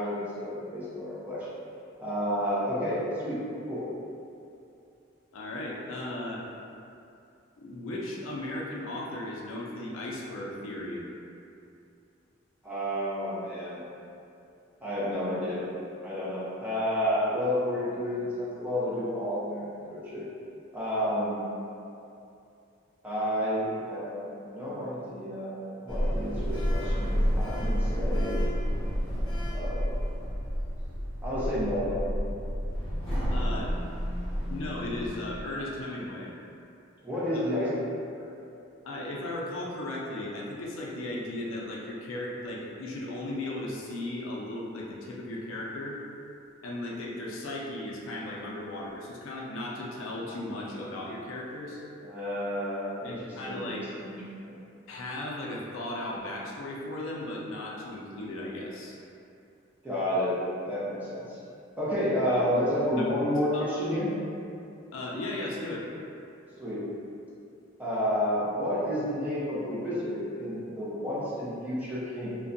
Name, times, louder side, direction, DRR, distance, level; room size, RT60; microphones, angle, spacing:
voice 1, 0.0-1.5 2.0-3.4 3.7-3.8 12.6-13.8 14.8-15.6 16.0-20.2 20.7-21.4 23.0-25.6 25.8-28.4 29.5-29.9 31.2-32.0 37.0-37.7 38.1-38.3 52.0-54.1 54.4-54.5 59.8-60.4 60.7-61.4 61.8-64.1 66.6-66.9 67.8-72.4, equal, 10° right, -10 dB, 0.6 m, -30 dB
voice 2, 5.3-6.4 7.6-11.0 33.3-33.7 34.5-36.3 37.3-37.4 38.8-46.0 46.6-51.8 53.0-53.8 54.9-59.0 63.5-63.7 64.9-65.9, left 1 dB, 85° left, -3 dB, 0.4 m, -36 dB
Sliding door, 25.9-35.4, equal, 25° left, 0.8 m, -30 dB
2.5 x 2.2 x 2.5 m, 2.6 s
head